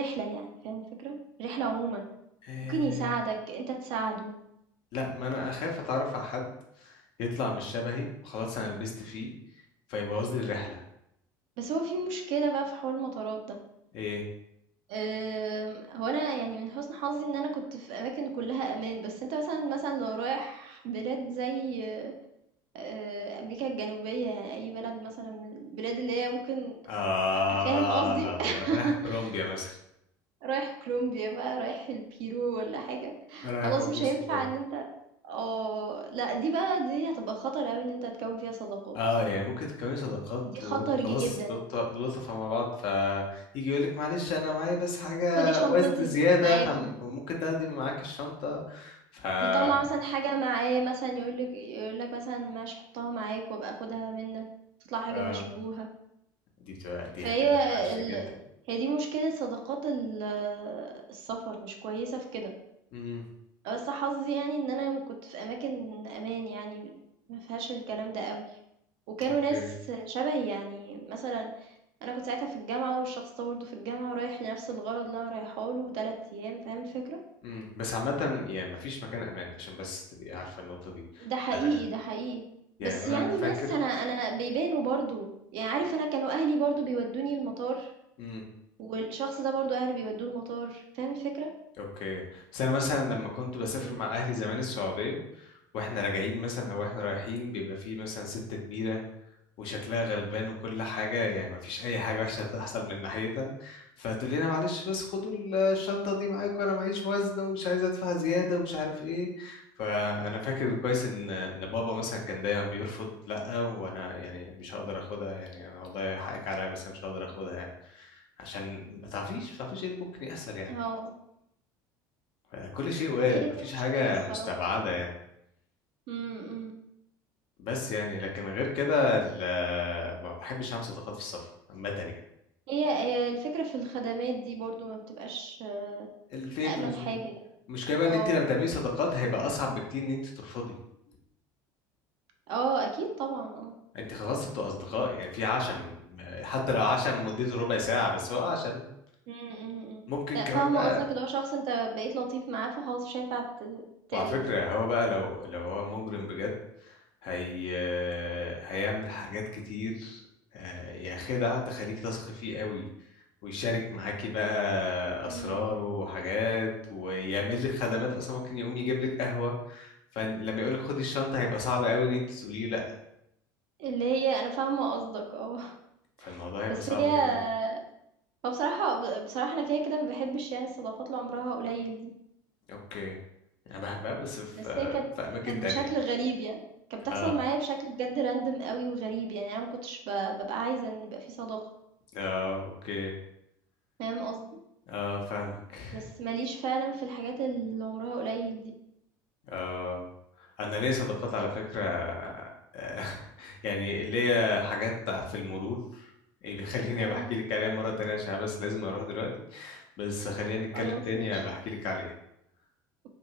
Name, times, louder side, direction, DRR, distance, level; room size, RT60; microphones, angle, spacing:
voice 1, 0.0-2.1 2.7-4.3 11.6-13.6 14.9-22.1 22.7-26.8 27.6-29.3 30.4-34.8 35.2-39.0 40.4-41.6 45.4-46.1 46.4-46.9 49.4-54.4 54.9-55.9 57.2-58.3 58.7-62.5 63.6-66.9 67.3-68.5 69.1-71.7 72.0-77.2 81.2-82.5 82.8-87.9 88.8-91.5 93.8-94.0 120.7-121.1 123.2-123.5 124.1-124.5 126.1-126.7 132.7-136.1 136.6-137.4 138.0-138.4 142.5-143.7 147.6-147.7 149.3-150.1 150.3-153.8 154.1-154.5 165.3-165.7 173.8-175.7 176.2-176.4 176.7-177.8 178.4-182.1 184.5-185.0 185.5-186.6 186.9-191.6 194.0-194.5 195.9-198.7 207.0-207.3 210.7-211.3, right 5 dB, 55° right, 3 dB, 0.5 m, -32 dB
voice 2, 2.4-3.1 4.9-6.5 6.8-9.3 9.9-10.8 13.9-14.2 26.9-29.8 33.4-34.4 38.9-49.8 55.1-55.4 56.7-57.8 58.1-58.2 62.9-63.2 69.5-69.7 77.4-81.8 82.8-83.7 88.2-88.4 91.8-99.0 99.6-120.7 122.5-125.1 127.6-132.2 136.3-137.2 137.7-140.7 143.9-148.9 150.1-151.0 154.1-156.5 156.8-160.2 160.5-162.8 163.4-172.9 176.2-177.2 182.7-183.2 183.7-185.8 187.1-187.3 192.1-193.1 194.9-196.1 199.4-200.0 200.4-206.1 206.4-212.1, left 3 dB, 55° left, 1 dB, 0.6 m, -32 dB
2.6 x 2.6 x 2.8 m, 0.79 s
figure-of-eight pair, 65°, 11 cm